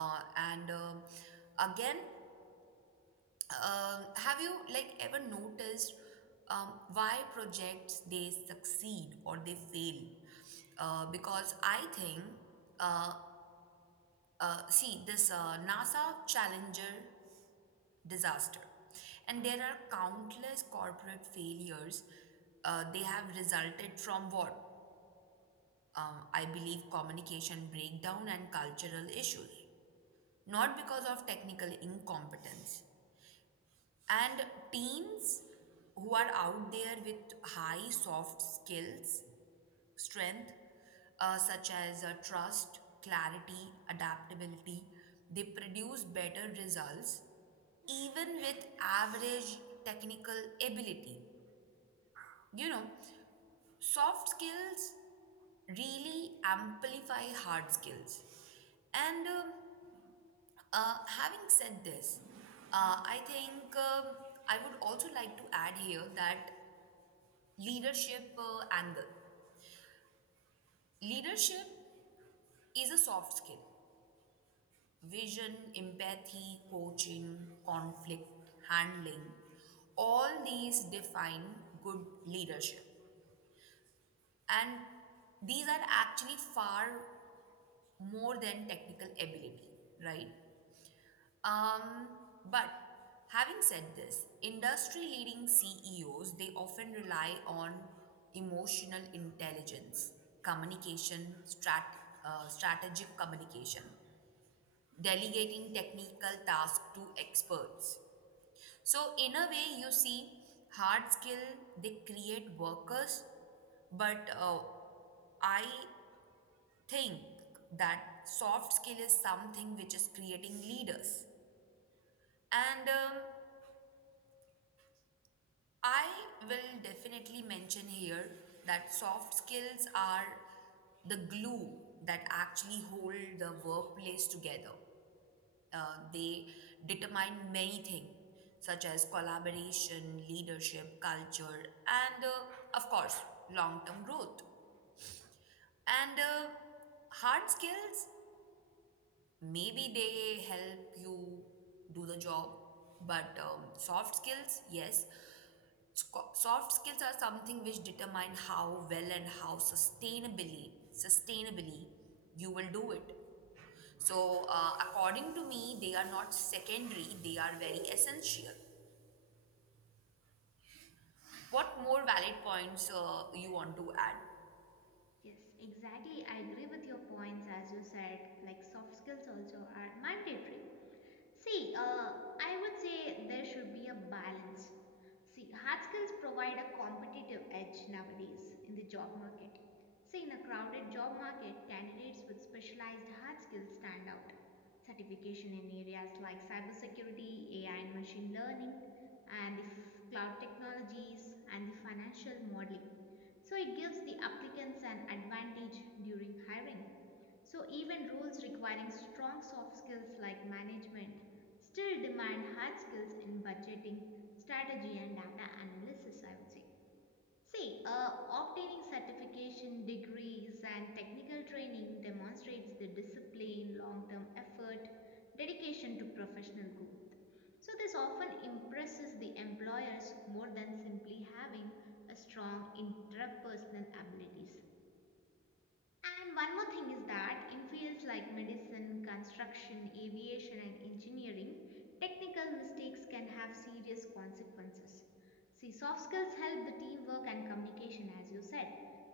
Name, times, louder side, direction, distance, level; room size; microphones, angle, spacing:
voice 1, 0.0-2.2 3.5-6.2 6.5-12.4 12.8-13.3 14.4-17.1 18.0-18.7 18.9-22.2 22.6-24.7 25.9-29.6 30.5-32.8 33.2-33.4 34.1-35.4 36.0-39.2 40.0-40.6 40.9-42.7 43.0-47.2 47.8-51.2 52.2-53.2 53.8-55.0 55.7-58.7 58.9-59.6 60.7-66.5 67.6-69.2 69.6-70.0 71.0-71.8 72.7-73.7 75.0-78.3 78.6-82.8 83.6-83.7 84.5-84.9 85.4-87.1 88.0-89.7 90.0-90.3 91.4-92.8 93.3-97.9 98.3-100.1 100.4-104.0 104.9-108.0 108.6-110.3 110.7-113.2 113.9-114.8 115.4-115.9 116.9-117.3 117.7-121.2 122.5-123.3 125.8-130.6 131.0-134.8 135.7-138.2 138.6-144.4 145.0-145.3 145.9-146.6 147.1-148.1 149.4-151.5 151.9-152.6 153.0-155.5 156.0-161.9 162.3-163.2 163.6-168.6 170.7-170.9 171.2-174.3, right 10 dB, 80° right, 0.3 m, -39 dB
voice 2, 175.2-180.6 181.0-184.7 185.3-189.5 190.1-194.2 194.8-198.8 199.3-202.9 203.5-206.9 207.5-211.1 211.7-214.0 214.5-216.6 217.5-224.8 225.1-227.0 227.6-231.7 232.1-234.6 236.0-245.0 245.6-248.7, left 3 dB, 70° left, 0.7 m, -45 dB
11.5 x 5.8 x 4.4 m
head